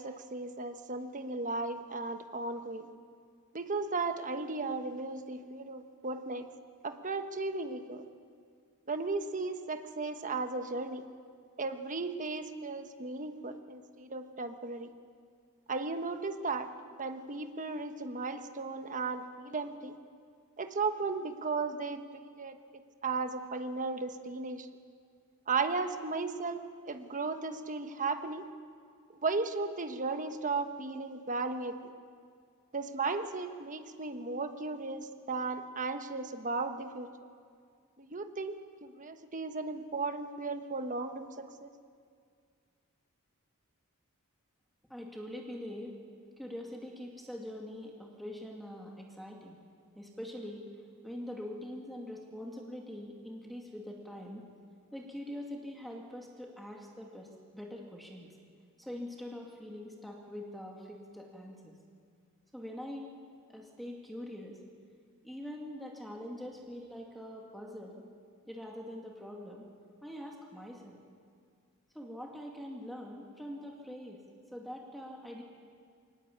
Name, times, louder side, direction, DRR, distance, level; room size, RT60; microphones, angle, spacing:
voice 1, 0.0-2.9 3.5-6.5 6.8-8.0 8.9-11.0 11.6-14.9 15.7-16.7 17.0-20.0 20.6-24.7 25.5-28.4 29.2-31.9 32.7-37.1 38.0-41.7, right 3 dB, 35° right, 7 dB, 1.3 m, -35 dB
voice 2, 44.9-45.9 46.4-49.6 50.0-50.7 51.0-54.4 54.9-58.3 58.8-61.7 62.5-63.1 63.5-64.6 65.2-68.0 68.5-69.7 70.0-71.0 71.9-74.2 74.5-75.4, left 1 dB, ahead, 0 dB, 2.3 m, -44 dB
23.0 x 19.5 x 8.7 m, 2.1 s
head